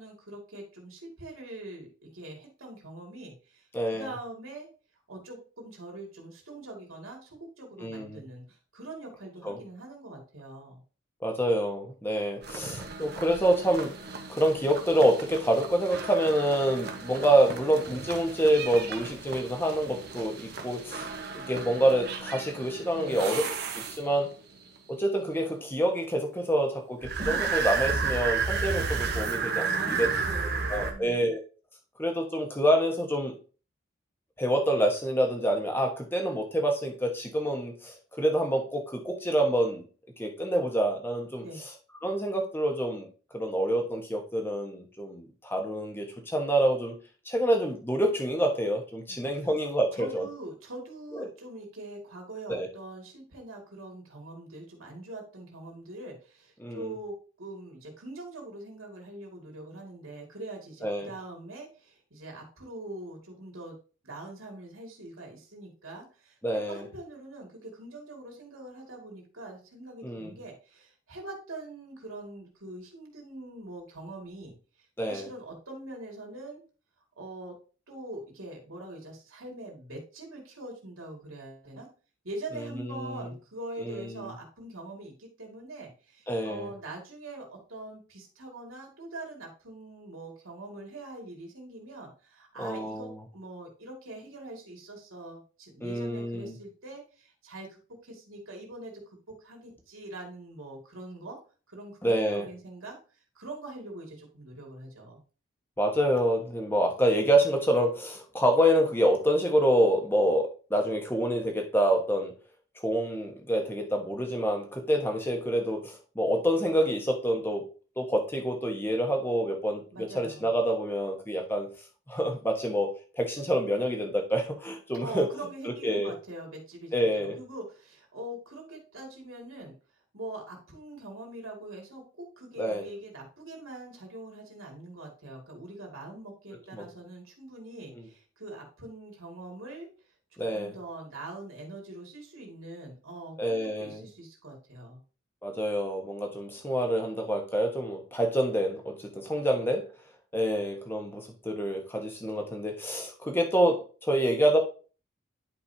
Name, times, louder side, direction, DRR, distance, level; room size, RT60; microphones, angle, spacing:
voice 1, 0.0-4.7 5.1-10.8 22.9-23.3 29.7-31.3 41.4-41.6 49.1-49.3 49.9-63.8 64.0-74.6 75.1-76.6 77.2-77.5 77.9-81.9 82.2-101.4 101.7-103.0 103.3-105.2 119.9-120.5 125.0-129.7 130.1-139.9 140.5-145.0, right 2 dB, 85° right, 1 dB, 2.4 m, -43 dB
voice 2, 3.7-4.1 7.8-8.2 9.4-9.6 11.2-13.9 14.3-21.1 21.3-23.4 23.7-24.3 24.9-30.1 30.7-31.4 32.0-33.3 34.4-39.9 40.2-41.7 42.0-43.1 43.3-47.0 47.2-50.2 51.1-51.2 52.5-52.7 56.6-56.9 60.8-61.1 66.4-66.8 70.0-70.4 75.0-75.3 82.5-83.3 83.8-84.3 86.3-86.7 92.6-93.1 95.8-96.5 102.0-102.5 105.8-112.3 112.8-117.7 118.0-121.7 122.1-125.3 125.6-126.1 126.9-127.4 132.6-132.9 136.7-136.8 137.9-138.1 140.4-140.7 143.4-144.0 145.4-149.8 150.3-154.6, right 1 dB, 10° left, 3 dB, 1.3 m, -27 dB
sound 1, 12.4-24.3 27.0-30.9, right 5 dB, 50° right, 1.1 m, -33 dB
10.0 x 5.3 x 2.8 m, 0.37 s
head